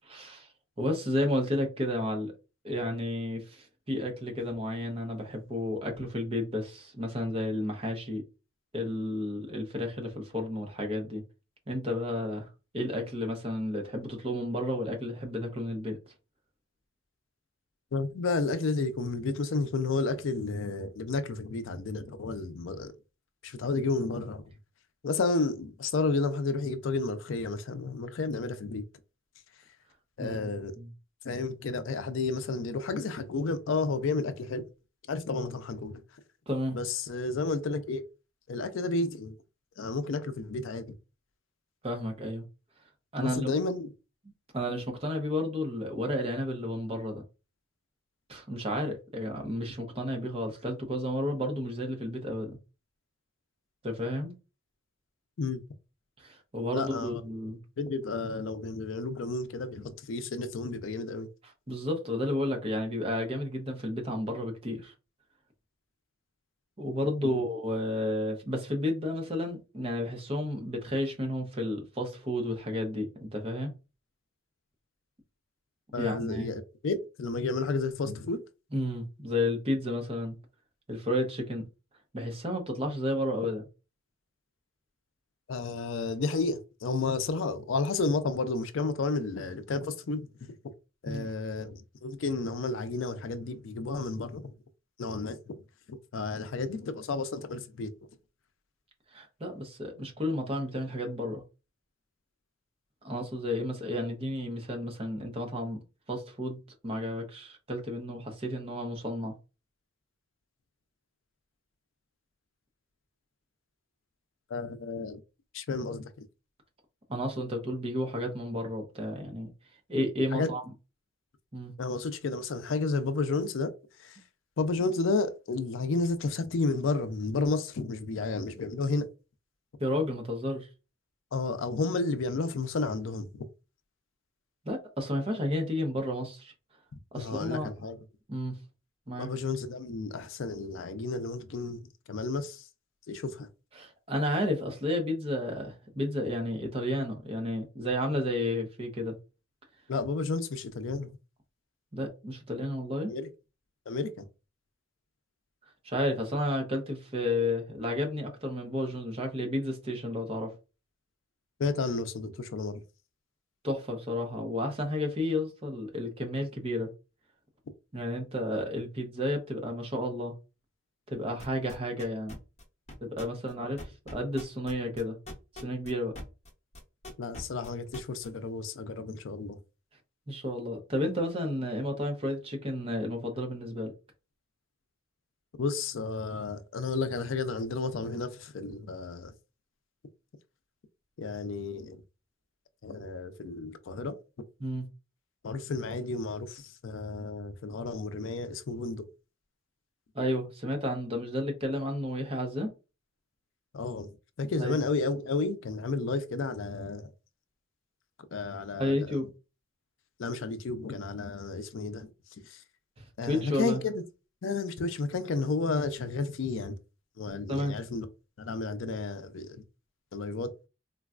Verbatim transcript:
وبس زي ما قلت لك كده يا معلم، يعني في اكل كده معين انا بحبه اكله في البيت، بس مثلا زي المحاشي، ال- الفراخ اللي في الفرن والحاجات دي. انت بقى ايه الاكل مثلا اللي تحب تطلبه من بره والاكل اللي تحب تاكله من البيت؟ أنا بحب بقى الأكل اللي يكون من البيت، مثلا يكون هو الأكل اللي, اللي بناكله في البيت عندنا، اللي هو الم... مش متعود أجيبه من بره. مثلا أستغرب جدا لما حد يروح يجيب طاجن ملوخية، مثلا الملوخية بنعملها في البيت. آه فاهم كده؟ أي حد يجي مثلا يروح حاجة زي حجوجة، أه هو بيعمل أكل حلو، عارف طبعا مطعم حجوجة. تمام. بس آه، زي ما قلت لك إيه، الأكل ده بيتي، آه ممكن أكله في البيت عادي. فاهمك، ايوه. انا بس اللي دايما انا اللي مش مقتنع بيه برضو ال- ورق العنب اللي من بره ده. مش عارف يعني، مش مقتنع بيه خالص، كلته كذا مره برضو مش زي اللي في البيت ابدا. انت فاهم؟ مم. لا، وبرضو آه ال- البيت بيبقى لو بيعملوه بليمون كده، بيحط فيه سنة ليمون، بيبقى جامد أوي. بالظبط، ده اللي بقول لك، يعني بيبقى جامد جدا في البيت عن بره بكتير. وبرضه آه، بس في البيت بقى مثلا يعني بحسهم بتخيش منهم في الفاست فود والحاجات دي، انت فاهم؟ آه، يعني يعني البيت لما يجي يعملوا حاجة زي فاست فود. امم زي البيتزا مثلا، الفرايد تشيكن، بحسها ما بتطلعش زي بره ابدا. آه دي حقيقة، هما صراحة وعلى حسب المطعم برضه، المشكلة المطاعم اللي بتعمل فاست فود، آه ممكن هما العجينة والحاجات دي بيجيبوها من بره نوعا ما، فالحاجات دي بتبقى صعبة أصلا تعملها في البيت. لا بس مش كل المطاعم بتعمل حاجات بره. انا اقصد زي ايه مثلا، يعني اديني مثال، مثلا انت مطعم فاست فود ما عجبكش، اكلت منه وحسيت ان هو مصنع. آه مش فاهم قصدك إيه. انا اقصد انت بتقول بيجيبوا حاجات من بره وبتاع، يعني ايه ايه حاجات، مطعم. مم. أنا ما اقصدش كده، مثلا حاجة زي بابا جونز ده. بابا جونز ده العجينة ذات نفسها بتيجي من بره، من بره مصر، مش بي... يعني مش بيعملوها هنا. يا راجل ما تهزرش. اه، او هم اللي بيعملوها في المصانع عندهم. لا اصلا ما ينفعش عجينه تيجي من بره مصر، اصل هقول لك هما. على حاجة، امم بابا معاك. جونز ده من احسن العجينة اللي ممكن كملمس تشوفها. انا عارف، اصل هي بيتزا بيتزا يعني ايطاليانو، يعني زي عامله زي في كده. لا، بابا جونز مش ايطاليانو. لا مش ايطاليانو والله. امريكا، امريكان. مش عارف، اصل انا اكلت في اللي عجبني اكتر من بوع جونز، مش عارف ليه، بيتزا ستيشن لو تعرف. سمعت عنه بس ما دقتوش ولا مرة. تحفه بصراحه، واحسن حاجه فيه يا اسطى ال- الكميه الكبيره. يعني انت البيتزاية بتبقى ما شاء الله، تبقى حاجه حاجه يعني، تبقى مثلا عارف قد الصينيه كده، صينيه كبيره بقى. لا الصراحة ما جاتليش فرصة أجربه، بس هجربه إن شاء الله. ان شاء الله. طب انت مثلا ايه مطاعم فرايد تشيكن المفضله بالنسبه لك؟ بص، آه أنا أقول لك على حاجة، ده عندنا مطعم هنا في ال يعني آه في القاهرة، امم معروف في المعادي، ومعروف آه في الهرم والرماية، اسمه بندق. ايوه سمعت عن ده، مش ده اللي اتكلم عنه يحيى عزام؟ اه، فاكر زمان ايوه. أوي أوي أوي كان عامل لايف كده على آه على على يوتيوب. لا مش على اليوتيوب، كان على اسمه إيه ده، آه تويتش مكان ولا؟ كده. لا لا مش تويتش، مكان كان هو شغال فيه يعني، هو يعني تمام. عارف انه نعمل عندنا لايفات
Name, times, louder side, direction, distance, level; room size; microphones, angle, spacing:
voice 1, 0.0-0.5 0.8-2.3 2.6-8.2 8.7-11.2 11.7-12.5 12.7-16.0 30.2-30.5 30.8-30.9 36.5-36.8 41.8-42.4 43.1-43.5 44.5-47.2 48.3-52.6 53.8-54.3 56.2-57.6 61.7-64.9 66.8-73.7 76.0-76.5 78.7-80.3 80.9-81.6 82.1-83.6 91.0-91.3 99.1-101.4 103.0-105.8 106.1-109.3 117.1-119.5 119.9-120.6 121.5-121.7 129.8-130.7 134.6-136.5 137.1-137.7 138.3-138.6 139.1-139.3 143.8-149.2 151.9-153.1 155.8-160.5 163.6-166.9 167.9-170.4 171.1-172.4 173.0-175.2 175.5-176.1 180.3-183.9 194.6-194.9 200.1-202.7 204.5-204.8 208.8-209.3 213.0-213.8 217.5-217.8, left 1 dB, 30° right, 0.8 m, -32 dB
voice 2, 17.9-22.9 23.4-24.4 25.0-28.8 30.2-30.7 31.2-34.6 35.1-36.0 36.7-38.0 38.5-39.3 39.8-41.0 43.2-43.9 55.4-55.6 56.7-57.2 57.8-61.3 67.2-67.4 75.9-78.4 85.5-90.6 91.0-94.5 95.0-95.4 95.9-97.9 114.5-115.2 115.5-116.1 120.3-120.5 121.8-123.7 124.0-124.2 124.6-129.1 131.3-133.3 137.2-138.0 139.2-141.8 142.1-142.7 143.1-143.5 149.9-151.1 153.1-153.3 153.9-154.1 161.6-162.8 173.6-173.7 177.2-179.6 185.6-189.3 191.2-192.0 192.8-194.1 195.4-199.1 203.7-204.1 204.4-207.1 208.3-209.2 210.2-212.1 212.4-212.6 213.2-214.0 214.4-216.8 217.2-218.1 218.4-219.6 220.1-220.5, left 3 dB, 75° left, 0.4 m, -32 dB
sound 1, 171.4-176.5 176.7-178.3, left 1 dB, 30° left, 0.9 m, -43 dB
3.9 x 2.2 x 2.4 m
head